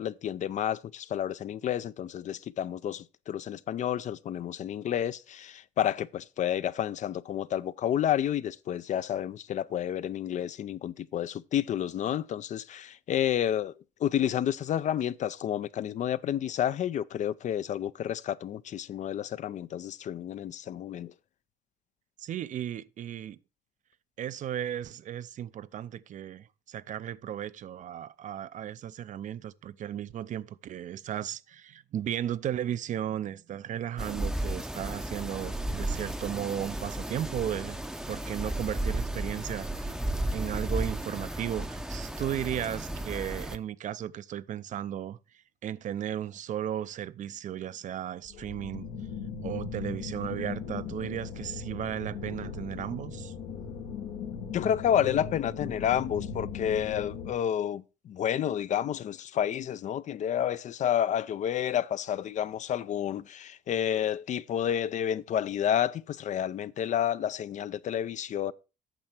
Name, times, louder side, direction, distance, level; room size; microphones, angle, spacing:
voice 1, 0.0-13.7 14.0-21.1 54.5-68.5, left 10 dB, 45° left, 0.4 m, -30 dB
voice 2, 22.2-23.4 24.2-37.8 38.1-39.9 40.3-45.2 45.6-48.9 49.4-53.3, right 10 dB, 50° right, 0.5 m, -35 dB
sound 1, 34.0-43.6, right 1 dB, 5° right, 0.6 m, -34 dB
sound 2, 48.2-57.3, left 5 dB, 85° left, 1.7 m, -38 dB
9.0 x 6.4 x 4.4 m
cardioid pair, 110°, 17 cm